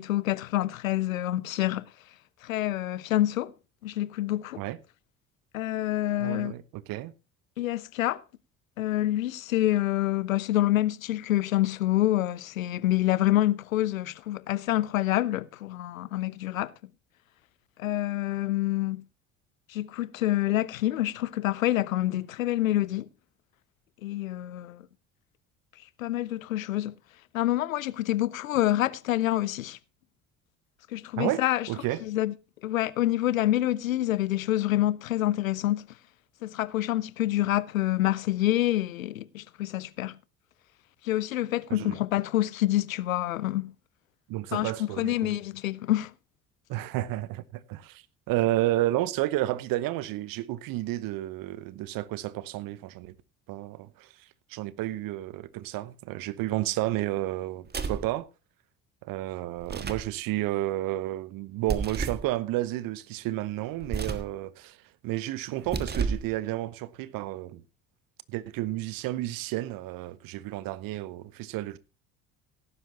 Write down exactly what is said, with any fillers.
Tôt quatre-vingt-treize, heu, Empire, très, heu, Fianso, je l'écoute beaucoup. Ouais. Ouais, Heu ouais, OK. et Aska, heu, lui, c'est, heu, bah, c'est dans le même style que Fianso, heu, c'est mais il a vraiment une prose, je trouve assez incroyable pour un un mec du rap. Hem, j'écoute, heu, Lakrim, je trouve que parfois il a quand même des très belles mélodies et heu, puis pas mal d'autres choses. À un moment, moi, j'écoutais beaucoup, heu, rap italien aussi. Parce que je Ah trouvais ouais? ça je trouve OK. qu'ils avaient ouais, au niveau de la mélodie, ils avaient des choses vraiment très intéressantes. Ça se rapprochait un petit peu du rap, heu, marseillais et je trouvais ça super. Puis il y a aussi le fait qu'on Je comprend pas trop ce qu'ils disent, tu vois? Heu, Donc ça enfin, je passe quoi, du comprenais, coup? mais vite fait. Heu, non, c'est vrai que rap italien, moi, j'ai j'ai aucune idée de de ce à quoi ça peut ressembler. Enfin, j'en ai pas j'en ai pas eu, heu, comme ça. Heu, j'ai pas eu vent de ça, mais heu, pourquoi pas? Heu, moi, je suis, heu, bon, moi, je suis un peu un blasé de ce qui se fait maintenant, mais heu, mais je je suis content parce que j'étais agréablement surpris par, heu, quelques musiciens, musiciennes, heu, que j'ai vus l'an dernier au festival de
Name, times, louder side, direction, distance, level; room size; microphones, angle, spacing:
voice 1, 0.0-1.9 2.4-3.5 3.8-4.6 5.5-6.5 7.6-8.2 8.8-16.7 17.8-19.0 19.7-23.1 24.0-24.8 26.0-26.9 27.3-29.8 30.9-31.7 32.0-32.3 32.6-35.9 36.4-40.2 41.0-43.7 44.5-46.1, left 14 dB, 85° left, 0.6 m, -27 dB
voice 2, 6.2-7.1 31.2-31.4 31.7-32.0 41.7-42.0 44.3-45.4 46.7-53.1 53.5-54.1 54.5-58.3 59.0-64.8 65.0-67.6 68.3-71.8, right 16 dB, 55° right, 0.9 m, -31 dB
sound 1, 57.7-58.1 59.6-60.1 61.7-62.3 63.8-64.3 65.6-66.3, right 5 dB, 25° right, 1.5 m, -31 dB
17.5 x 9.8 x 2.9 m
hypercardioid pair, 55°, 39 cm